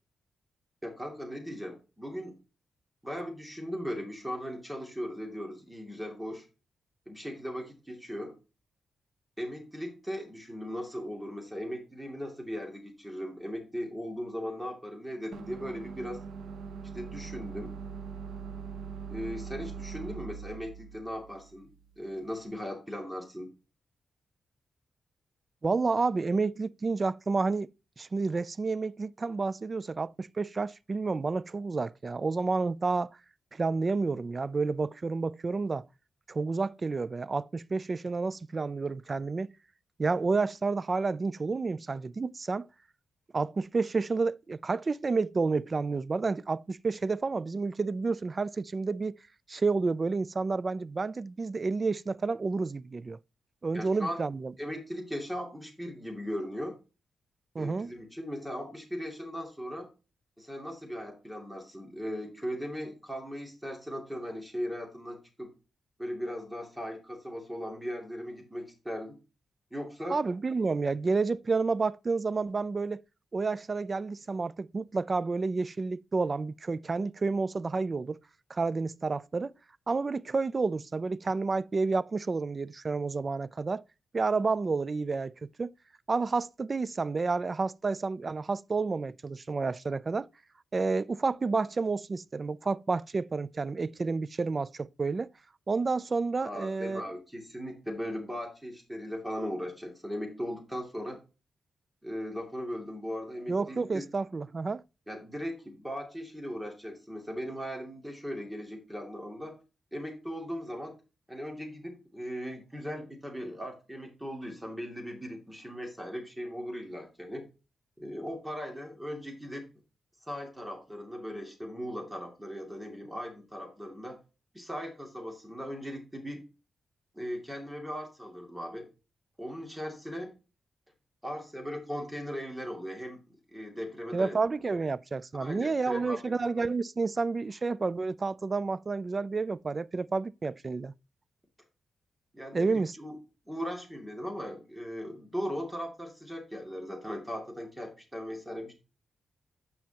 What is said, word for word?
Ya kanka ne diyeceğim? Bugün bayağı bir düşündüm böyle bir. Şu an hani çalışıyoruz, ediyoruz. İyi, güzel, hoş. Bir şekilde vakit geçiyor. Emeklilikte düşündüm nasıl olur mesela. Emekliliğimi nasıl bir yerde geçiririm? Emekli olduğum zaman ne yaparım, ne ederim diye böyle bir biraz işte düşündüm. Ee, sen hiç düşündün mü mesela emeklilikte ne yaparsın? Ee, nasıl bir hayat planlarsın? Vallahi abi emeklilik deyince aklıma hani şimdi resmi emeklilikten bahsediyorsak altmış beş yaş bilmiyorum bana çok uzak ya. O zaman daha planlayamıyorum ya. Böyle bakıyorum bakıyorum da çok uzak geliyor be. altmış beş yaşına nasıl planlıyorum kendimi? Ya o yaşlarda hala dinç olur muyum sence? Dinçsem altmış beş yaşında da ya kaç yaşında emekli olmayı planlıyoruz bu arada? Hani altmış beş hedef ama bizim ülkede biliyorsun her seçimde bir şey oluyor böyle insanlar bence bence biz de elli yaşında falan oluruz gibi geliyor. Ya Önce şu onu bir an planlayalım. emeklilik yaşı altmış bir gibi görünüyor Hı e, hı. bizim için. Mesela altmış bir yaşından sonra mesela nasıl bir hayat planlarsın? E, köyde mi kalmayı istersin, atıyorum hani şehir hayatından çıkıp böyle biraz daha sahil kasabası olan bir yerlere mi gitmek isterdin? Yoksa Abi bilmiyorum ya. Gelecek planıma baktığın zaman ben böyle o yaşlara geldiysem artık mutlaka böyle yeşillikte olan bir köy. Kendi köyüm olsa daha iyi olur. Karadeniz tarafları. Ama böyle köyde olursa böyle kendime ait bir ev yapmış olurum diye düşünüyorum o zamana kadar. Bir arabam da olur iyi veya kötü. Abi hasta değilsem de yani hastaysam yani hasta olmamaya çalışırım o yaşlara kadar. Ee, ufak bir bahçem olsun isterim. Ufak bahçe yaparım kendim. Ekerim, biçerim az çok böyle. Ondan sonra aa, deme e, abi, kesinlikle böyle bahçe işleriyle falan uğraşacaksın. Emekli olduktan sonra e, lafını böldüm bu arada. yok yok Emeklilikte estağfurullah. Aha. yani direkt bahçe işiyle uğraşacaksın. Mesela benim hayalimde şöyle, gelecek planlamamda emekli olduğum zaman hani önce gidip e, güzel bir, tabii artık emekli olduysam belli bir birikmişim vesaire bir şeyim olur illa ki hani. E, o parayla önce gidip sahil taraflarında, böyle işte Muğla tarafları ya da ne bileyim Aydın taraflarında bir sahil kasabasında öncelikle bir e, kendime bir arsa alırdım abi. Onun içerisine arsa, böyle konteyner evler oluyor. Hem e, depreme dayanıklı. Prefabrik ev mi yapacaksın abi? Niye Aynen, ya? O yaşa prefabrik. kadar gelmişsin insan bir şey yapar. Böyle tahtadan mahtadan güzel bir ev yapar ya. Prefabrik mi yapacaksın illa? Yani ne Evi bileyim hiç misin? u- uğraşmayayım dedim ama e, doğru, o taraflar sıcak yerler zaten. Hani tahtadan, kerpiçten vesaire bir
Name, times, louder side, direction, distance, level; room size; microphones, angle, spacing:
voice 1, 0.8-2.4 3.0-6.5 7.1-8.4 9.4-16.2 16.9-17.7 19.1-21.7 22.0-23.5 53.7-54.2 54.6-56.8 57.6-59.9 60.4-65.5 66.0-69.2 69.7-70.2 96.4-101.2 102.0-104.0 105.1-109.6 109.9-110.9 111.3-117.5 118.0-119.7 120.3-124.2 124.5-126.4 127.1-128.9 129.4-130.3 131.2-134.4 135.4-136.3 142.3-143.2 143.5-148.7, equal, 5° right, 2.5 m, -38 dB
Deep detuned analog synth bass, 15.3-22.4, right 6 dB, 80° right, 0.9 m, -42 dB
voice 2, 25.6-27.7 28.0-33.2 33.5-35.8 36.3-39.5 40.0-42.7 43.3-49.2 49.5-53.2 53.6-54.5 57.5-57.9 70.1-73.0 73.3-78.2 78.5-79.5 79.9-83.8 84.1-85.7 86.1-90.3 90.7-95.3 95.7-97.0 103.5-104.8 134.1-140.9 142.5-143.0, right 4 dB, 35° right, 0.4 m, -30 dB
9.3 x 5.6 x 2.9 m
cardioid pair, 105°, 0 cm